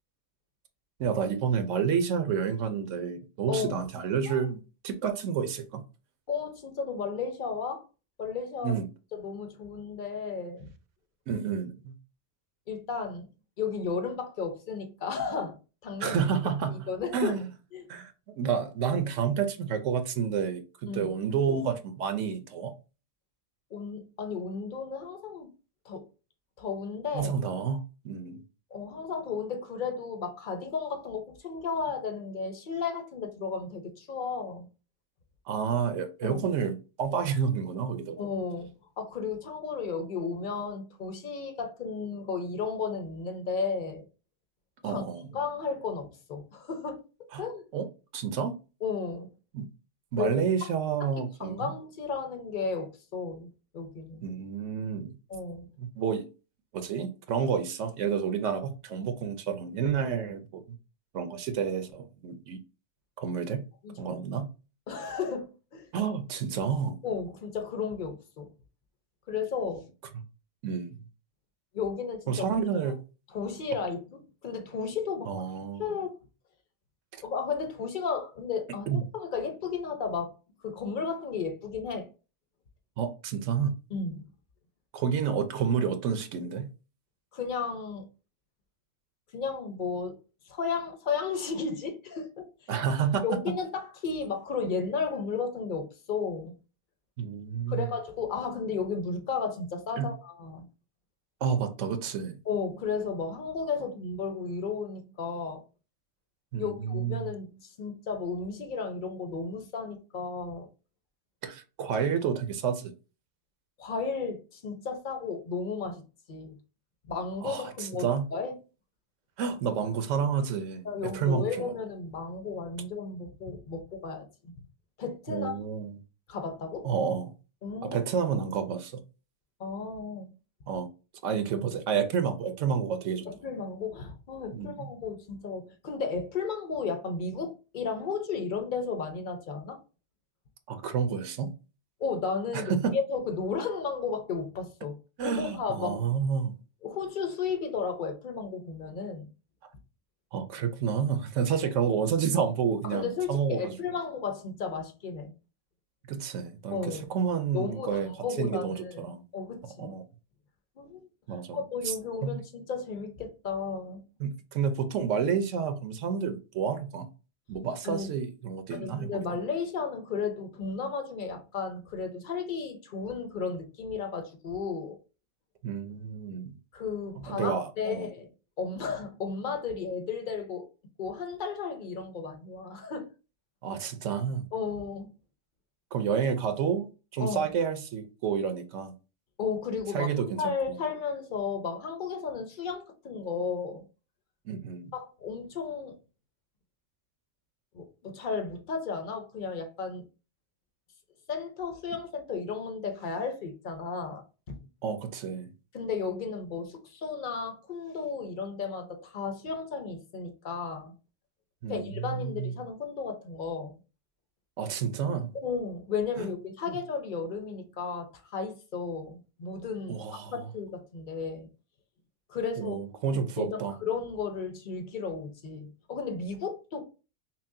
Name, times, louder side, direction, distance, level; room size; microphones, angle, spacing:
voice 1, 1.0-5.8 8.6-8.9 11.3-11.9 16.0-17.4 17.9-22.7 27.1-28.4 35.5-38.2 44.8-45.3 47.3-47.4 47.7-47.9 48.1-48.6 49.5-49.7 50.1-51.7 54.2-55.2 55.8-56.3 56.7-60.8 61.1-62.6 63.2-63.7 64.0-64.5 65.9-67.0 70.6-71.0 72.3-73.0 75.3-75.9 77.1-77.2 78.9-79.0 83.0-83.8 84.9-86.7 92.7-93.2 97.2-97.9 100.0-100.1 101.4-102.4 106.5-107.3 111.4-112.9 117.4-118.3 119.4-120.9 121.1-121.7 125.3-126.0 126.8-127.3 127.8-129.0 130.7-130.9 131.2-133.3 134.5-134.9 140.7-141.5 142.5-143.0 145.2-146.6 150.3-153.7 156.1-158.1 158.4-159.2 159.8-160.0 161.3-161.6 161.8-162.0 162.2-162.4 164.2-167.1 167.5-169.4 175.6-176.6 177.2-178.1 183.6-184.4 185.9-188.9 189.9-190.4 190.7-190.8 194.5-194.9 204.8-205.5 211.6-212.5 214.6-215.3 216.2-216.3 216.7-216.8 219.9-220.4 222.6-223.7, right 7 dB, 90° right, 1.0 m, -30 dB
voice 2, 3.5-3.9 4.3-4.4 6.3-7.9 8.2-8.8 9.1-10.7 12.7-13.3 13.6-15.6 15.8-16.2 16.7-17.3 17.7-17.9 20.9-21.1 23.7-25.5 25.8-26.0 26.6-27.3 28.7-34.7 36.2-36.4 38.2-44.0 44.8-45.0 45.3-47.0 47.4-47.6 48.8-49.3 50.2-50.7 51.0-51.1 51.4-54.2 55.3-55.7 63.8-64.2 64.9-65.9 67.0-68.5 69.3-69.8 71.7-72.2 73.3-75.3 75.8-76.2 77.2-80.3 80.6-82.1 83.9-84.3 87.3-88.1 89.3-90.2 90.5-92.5 93.2-96.5 97.7-100.7 102.5-105.6 106.6-110.7 113.8-116.0 116.3-116.6 117.1-118.5 120.8-124.5 125.0-125.6 126.3-126.9 127.6-128.0 129.6-130.3 133.3-139.8 142.0-146.1 146.8-149.3 152.8-155.3 156.7-157.1 157.5-159.9 160.8-161.1 161.5-164.0 167.8-168.1 168.7-175.0 176.7-178.3 178.6-180.7 181.0-183.1 184.5-185.1 187.2-187.5 189.4-193.8 194.9-196.0 197.7-200.0 201.3-204.6 205.7-210.9 211.7-213.8 215.3-221.5 222.3-222.8 223.1-226.8, left 5 dB, 45° left, 0.8 m, -34 dB
5.7 x 2.0 x 2.6 m
omnidirectional pair, 1.2 m